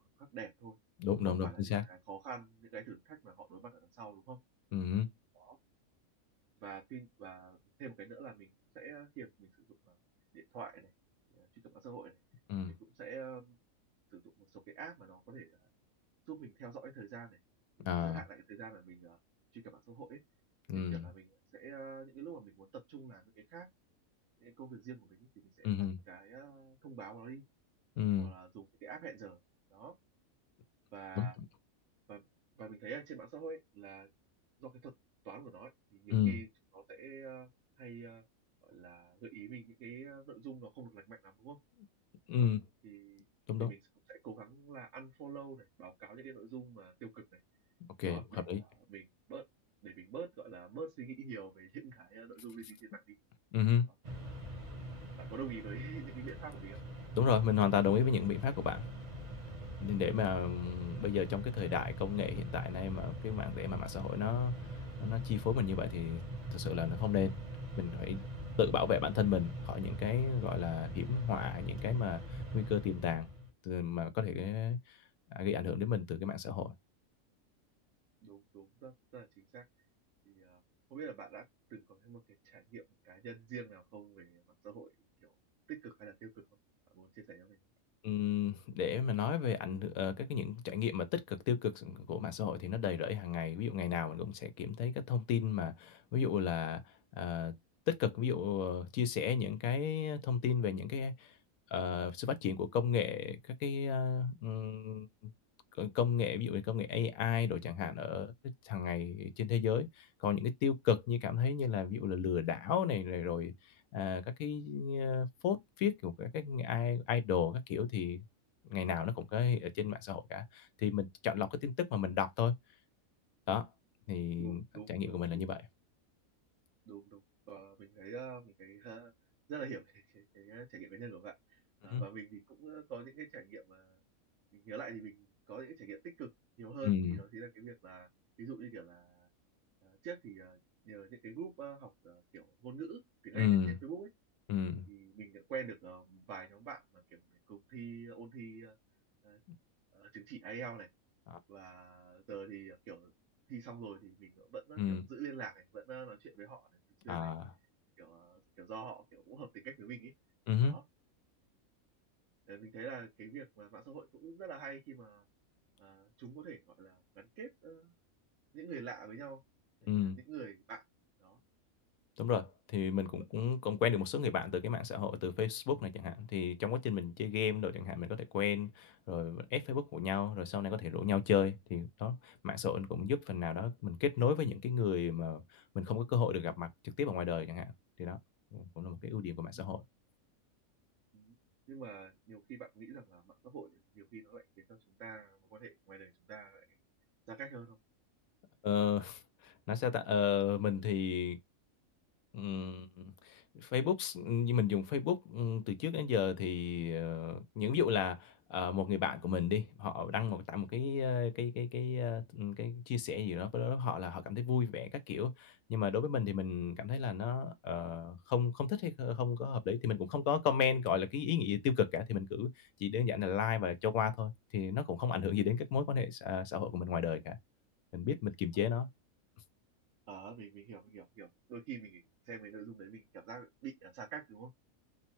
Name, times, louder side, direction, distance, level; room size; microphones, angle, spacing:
voice 1, 0.2-0.8 1.2-4.4 5.4-5.6 6.6-9.5 9.9-10.0 10.3-10.9 11.3-12.2 12.6-13.6 14.1-15.7 16.3-17.4 17.9-19.2 19.5-20.2 20.9-23.7 24.4-25.3 25.6-25.7 26.1-27.4 28.2-29.4 29.7-29.9 30.9-31.4 32.1-32.2 32.6-34.1 34.6-34.9 35.2-36.5 36.7-37.5 37.8-38.2 38.7-41.6 42.4-42.5 42.8-43.2 43.6-43.8 44.1-47.4 48.0-49.4 49.8-53.2 55.2-56.8 78.2-79.6 80.3-80.6 80.9-84.9 85.2-85.3 85.7-86.4 86.9-87.6 124.4-125.4 126.9-129.1 129.5-134.0 134.5-136.3 136.6-138.1 138.4-139.3 139.8-140.6 140.8-144.1 144.9-148.7 149.2-149.4 149.9-150.9 151.5-153.1 153.5-156.8 157.0-157.3 158.0-160.1 160.6-160.8 162.5-165.2 165.8-167.9 168.5-169.4 170.0-170.8 171.2-171.4 189.0-189.2 189.6-189.7 191.1-191.4 191.7-196.6 197.3-197.8 228.5-228.6 230.1-234.5, right 6 dB, 65° right, 0.9 m, -48 dB
voice 2, 1.0-1.8 4.7-5.1 12.5-12.7 17.8-18.2 20.7-21.1 25.6-26.0 28.0-28.3 31.2-31.3 36.1-36.4 42.3-42.6 43.5-43.7 48.0-48.6 53.5-53.9 57.2-58.9 59.8-66.2 66.5-67.4 67.8-68.2 68.6-73.3 73.6-75.0 75.3-76.7 88.0-96.8 97.2-97.6 97.9-101.3 101.7-105.3 105.8-108.3 108.6-113.5 113.9-118.2 118.7-122.5 123.5-123.7 124.1-124.6 124.9-125.6 131.9-132.0 136.8-137.2 143.3-143.8 144.5-144.8 154.8-155.0 157.1-157.4 160.5-160.7 169.9-170.2 172.2-187.7 188.0-188.2 188.5-189.8 198.6-201.4 202.3-227.4 227.9-228.9, left 8 dB, 80° left, 1.0 m, -33 dB
Mechanisms, 54.0-73.5, right 1 dB, 35° right, 0.8 m, -43 dB
2.9 x 2.1 x 2.9 m
omnidirectional pair, 1.5 m